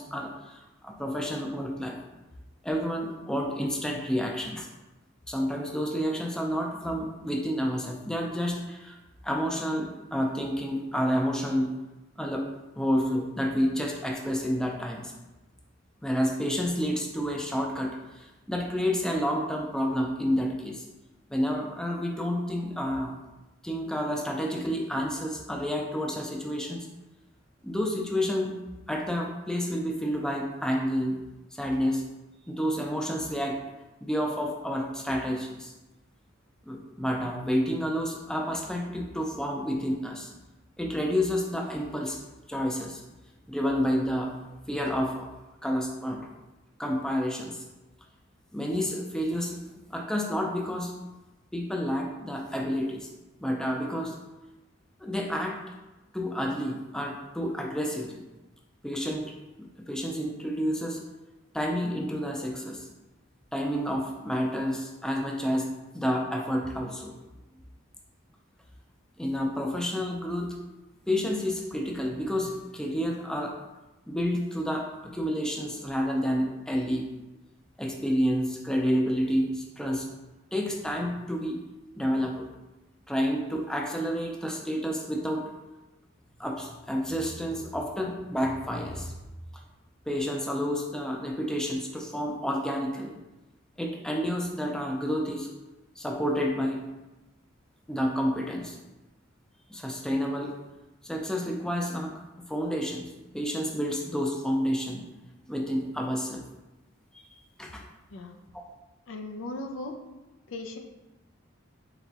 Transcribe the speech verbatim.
our, our professional work life. Everyone wants instant reactions. Sometimes those reactions are not from within ourselves. They are just emotional uh, thinking or emotional uh, overflow that we just express in that times. Whereas patience leads to a shortcut that creates a long-term problem in that case. Whenever uh, we don't think uh, think uh, strategically answers or react towards our situations, those situations at the place will be filled by anger, sadness. Those emotions react behalf of our strategies. But uh, waiting allows a perspective to form within us. It reduces the impulse choices driven by the fear of correspond comparisons. Many s- failures occurs not because people lack the abilities, but uh, because they act too early or too aggressively. Patient, patience introduces timing into the success. Timing of matters as much as the effort also. In a professional growth, patience is critical because careers are built through the accumulations rather than a leap. Experience, credibility, trust takes time to be developed. Trying to accelerate the status without abs- existence often backfires. Patience allows the reputations to form organically. It ensures that our growth is supported by the competence. Sustainable success requires a foundation. Patience builds those foundations within ourselves. Yeah. And moreover, patience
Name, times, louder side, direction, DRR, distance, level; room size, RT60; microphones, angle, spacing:
voice 1, 0.0-2.0 2.6-4.7 5.3-9.0 9.2-11.8 12.2-12.4 12.8-15.1 16.0-20.8 21.3-23.2 23.6-26.9 27.6-28.5 28.9-31.2 31.5-32.1 32.5-33.6 34.0-35.7 36.6-40.3 40.8-42.2 42.5-43.0 43.5-45.3 45.6-46.3 46.8-47.6 48.5-49.6 49.9-50.9 51.5-53.1 53.4-54.2 55.0-55.6 56.1-58.2 58.8-59.3 59.6-61.0 61.5-62.9 63.5-67.1 69.2-70.6 71.1-73.5 74.1-77.1 77.8-80.1 80.5-81.6 81.9-82.5 83.1-85.5 86.4-89.2 90.1-93.2 93.8-95.5 96.0-96.8 97.9-98.8 99.7-100.6 101.0-102.2 102.5-103.1 103.3-105.1 105.5-106.5 107.1-107.3 107.6-107.8 108.5-108.6, equal, 5° left, 0 dB, 0.4 m, -29 dB
voice 2, 109.1-110.0 110.5-110.8, left 2 dB, 75° left, 4 dB, 0.5 m, -37 dB
4.1 x 4.0 x 2.3 m, 1.0 s
head